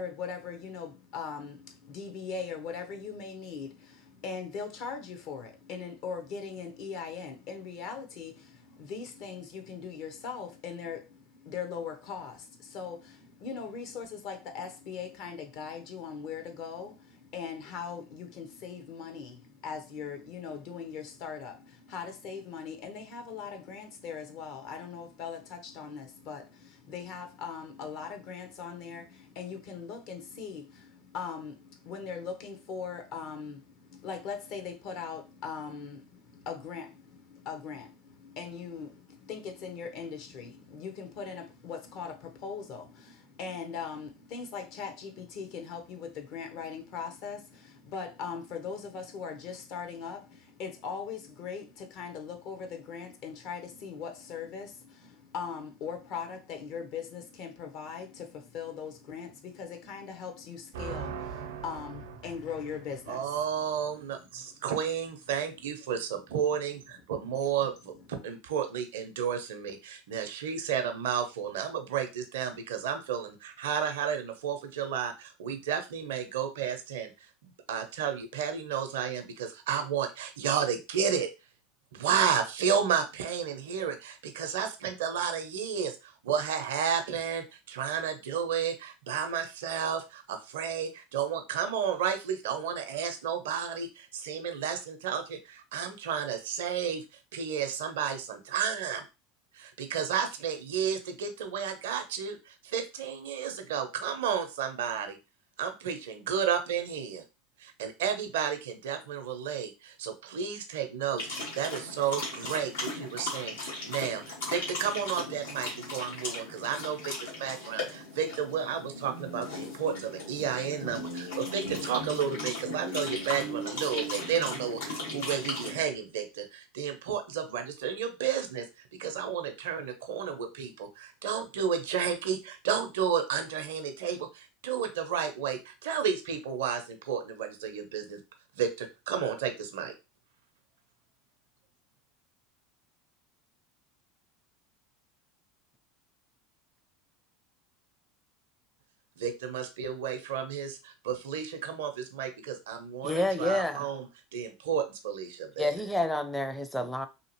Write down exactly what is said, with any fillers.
whatever, you know, um, D B A or whatever you may need, and they'll charge you for it, and an, or getting an E I N. In reality, these things you can do yourself, and they're they're lower cost. So, you know, resources like the S B A kind of guide you on where to go and how you can save money as you're, you know, doing your startup, how to save money. And they have a lot of grants there as well. I don't know if Bella touched on this, but they have um, a lot of grants on there, and you can look and see um, when they're looking for, um, like, let's say they put out um, a grant, a grant, and you think it's in your industry. You can put in a, what's called a proposal. And um, things like ChatGPT can help you with the grant writing process. But um, for those of us who are just starting up, it's always great to kind of look over the grants and try to see what service um, or product that your business can provide to fulfill those grants, because it kind of helps you scale um, and grow your business. Oh, no. Queen, thank you for supporting, but more importantly, endorsing me. Now, she said a mouthful. Now, I'm going to break this down because I'm feeling hotter, hotter than the fourth of July. We definitely may go past ten. I tell you, Patty knows I am, because I want y'all to get it. Why? Feel my pain and hear it, because I spent a lot of years what had happened, trying to do it by myself, afraid, don't want, come on, rightfully, don't want to ask nobody, seeming less intelligent. I'm trying to save Pierre somebody some time, because I spent years to get to where I got you fifteen years ago. Come on, somebody. I'm preaching good up in here. And everybody can definitely relate. So please take notes. That is so great what you were saying. Now, Victor, come on off that mic before I move on, because I know Victor's background. Victor, well, I was talking about the importance of the E I N number. But Victor, talk a little bit, because I know your background a little bit. They don't know where we be hanging, Victor. The importance of registering your business, because I want to turn the corner with people. Don't do it janky. Don't do it underhanded table. Do it the right way. Tell these people why it's important to register your business. Victor, come on, take this mic. Victor must be away from his, but Felicia, come off his mic, because I'm wanting yeah, to drive yeah. home the importance, Felicia. Yeah, he had on there his alarm.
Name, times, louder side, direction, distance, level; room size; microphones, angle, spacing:
voice 1, 0.0-63.4 63.9-64.5 68.1-68.2, left 6 dB, 60° left, 0.8 m, -40 dB
voice 2, 60.7-61.9 63.1-77.1 77.4-81.3 81.9-97.0 97.3-99.1 99.5-105.2 105.6-107.2 107.6-138.2 138.6-139.9 149.2-154.1 154.3-155.7, right 8 dB, 75° right, 0.6 m, -32 dB
sound 1, 111.2-125.8, left 2 dB, 85° left, 1.1 m, -37 dB
voice 3, 153.0-153.9 155.6-157.1, left 1 dB, 5° left, 0.5 m, -29 dB
2.8 x 2.5 x 2.9 m
hypercardioid pair, 80°, 0 cm